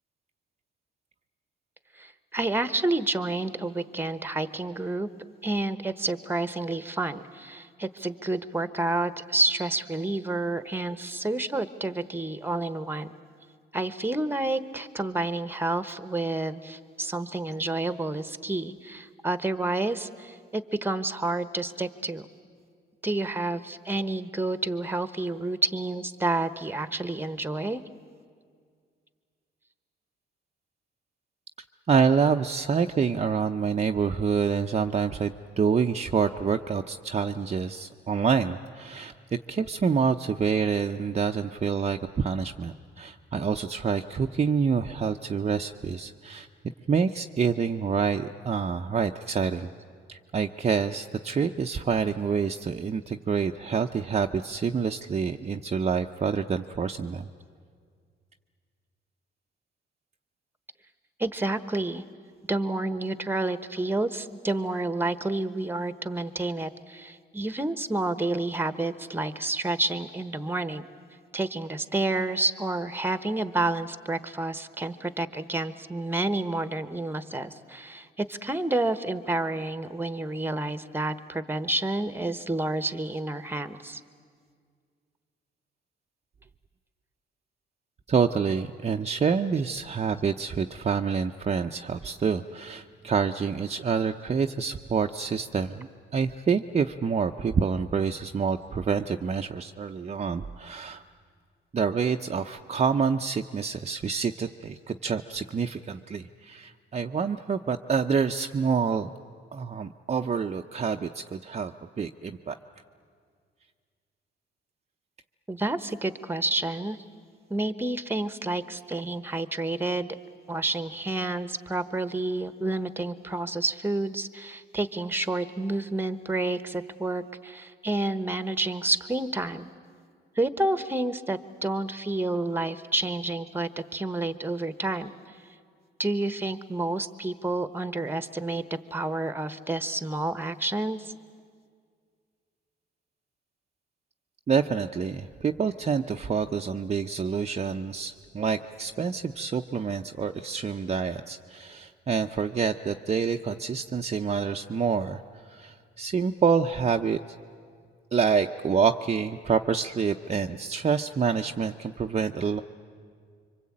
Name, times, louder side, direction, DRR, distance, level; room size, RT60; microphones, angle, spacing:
voice 1, 2.0-5.1 5.4-13.1 13.7-22.3 23.0-27.8 61.2-62.0 62.5-70.8 71.3-84.0 115.5-117.0 117.5-120.1 120.5-129.7 130.4-135.1 136.0-138.6 138.9-141.1, right 2 dB, 10° right, 12 dB, 1.1 m, -29 dB
voice 2, 31.9-39.1 39.5-46.5 46.9-49.7 50.1-57.3 88.1-101.0 101.7-109.1 109.5-112.6 144.5-157.2 158.1-162.6, right 6 dB, 35° right, 4 dB, 0.7 m, -27 dB
26.0 x 24.5 x 8.6 m, 2.1 s
cardioid pair, 90°, 20 cm